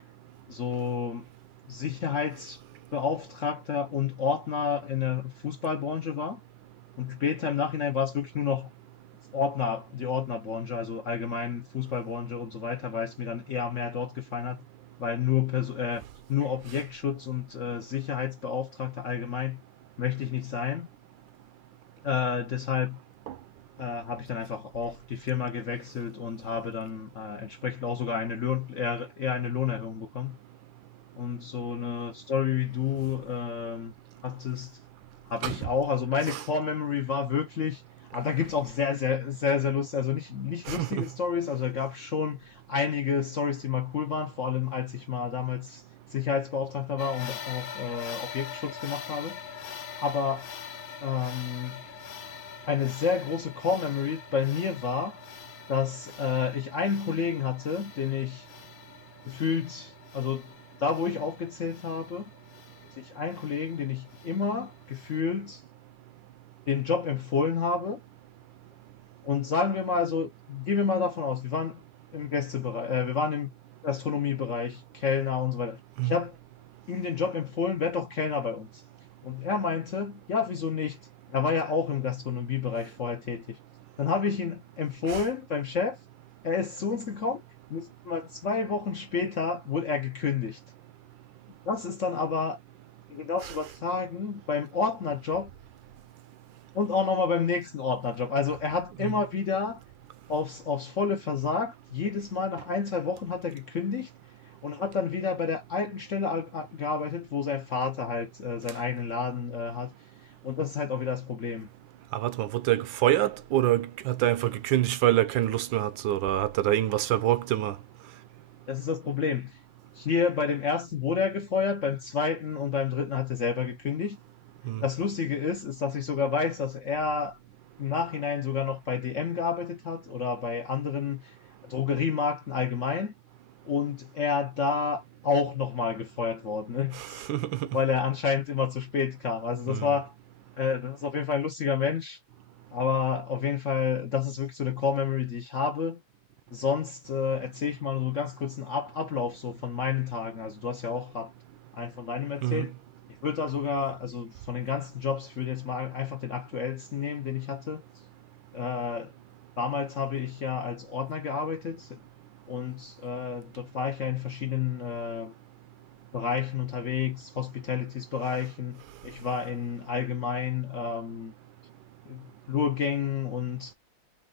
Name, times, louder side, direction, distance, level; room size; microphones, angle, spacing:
voice 1, 0.5-1.2 1.7-2.6 2.9-6.4 7.0-8.7 9.3-14.6 15.0-16.0 16.3-19.6 20.0-20.9 22.0-23.0 23.8-30.4 31.2-33.9 34.2-34.8 35.3-37.8 38.1-45.8 46.1-49.4 49.7-50.5 51.0-51.8 52.6-55.2 55.7-58.5 59.3-60.5 60.8-62.2 63.0-65.6 66.7-68.0 69.2-71.8 72.1-73.5 73.8-75.8 76.0-76.4 76.9-78.8 79.2-81.0 81.3-83.6 84.0-86.0 86.4-87.4 87.7-90.6 91.6-92.6 93.1-95.5 96.7-99.8 100.3-104.1 104.6-109.9 110.4-111.7 118.7-119.6 119.9-124.2 124.8-127.4 127.8-131.3 131.6-133.1 133.6-137.3 137.7-140.1 140.6-142.2 142.7-146.0 146.5-151.3 151.7-152.7 153.2-157.8 158.5-159.1 159.6-162.0 162.5-165.3 166.1-171.3 172.1-173.7, left 6 dB, 60° left, 0.8 m, -29 dB
voice 2, 40.7-41.1 76.0-76.2 85.1-85.3 93.4-93.6 99.0-99.2 112.1-117.8 124.7-124.8 136.9-137.7 139.7-140.0 152.4-152.7, right 13 dB, 80° right, 1.3 m, -26 dB
sound 1, 47.0-65.2, left 9 dB, 90° left, 1.6 m, -44 dB
4.2 x 2.5 x 3.8 m
omnidirectional pair, 2.1 m